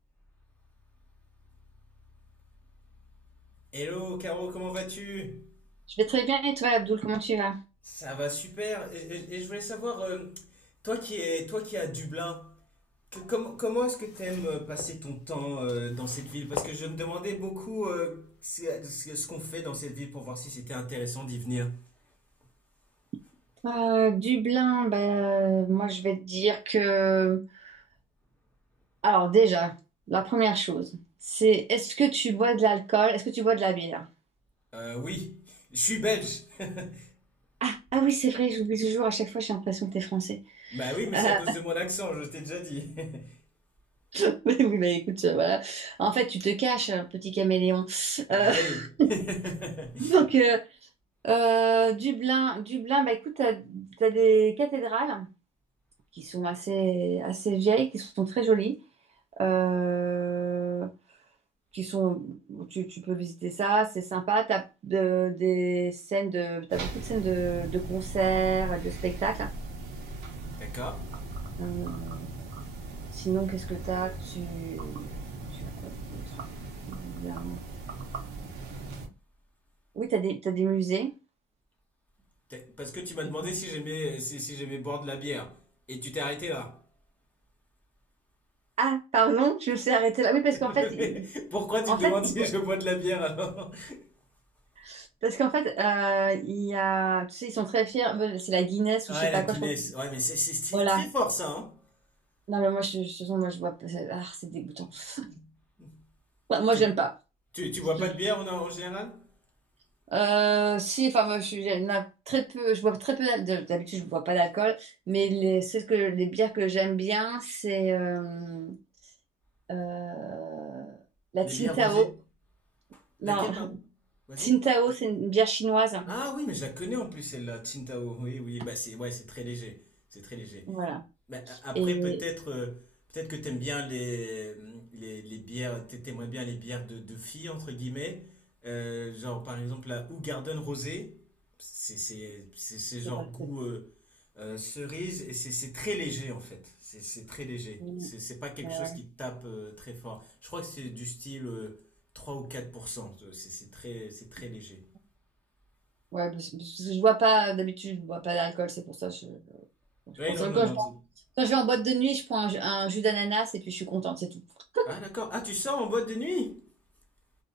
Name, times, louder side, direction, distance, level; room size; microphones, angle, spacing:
voice 1, 3.7-5.5 7.9-10.5 10.8-12.5 13.1-21.8 34.7-37.1 40.7-43.3 48.3-48.8 49.1-50.1 70.6-71.1 82.5-85.6 85.9-86.8 90.5-94.0 99.1-101.8 105.3-105.4 105.8-105.9 106.7-106.9 107.5-109.3 121.4-122.1 123.2-123.8 124.3-124.5 126.1-129.8 130.1-130.8 131.3-132.8 133.1-141.2 141.6-143.9 144.4-151.8 152.1-154.9 160.2-160.8 164.9-166.6, left 1 dB, 10° left, 0.7 m, -34 dB
voice 2, 6.0-7.6 23.6-27.8 29.0-29.7 30.1-30.9 31.2-34.1 37.6-41.4 44.1-49.1 50.0-50.6 51.2-55.3 56.1-58.8 59.4-60.9 61.7-69.5 71.6-72.5 73.1-75.2 75.5-76.5 76.9-77.6 80.0-81.1 88.8-91.1 91.9-92.5 94.8-99.6 100.7-101.1 102.5-105.3 106.5-107.1 108.0-108.1 110.1-118.8 119.7-121.0 121.3-122.1 123.2-123.7 124.4-126.1 130.7-131.0 131.5-132.2 143.2-143.5 147.8-148.1 148.6-149.0 156.1-159.4 160.4-160.9 161.4-164.3 164.7-164.9, right 5 dB, 40° right, 0.4 m, -27 dB
sound 1, 13.2-17.4 18.2-18.3, left 9 dB, 80° left, 0.4 m, -43 dB
sound 2, 66.7-79.1, right 2 dB, 75° right, 0.7 m, -38 dB
2.6 x 2.0 x 2.5 m
cardioid pair, 110°, 17 cm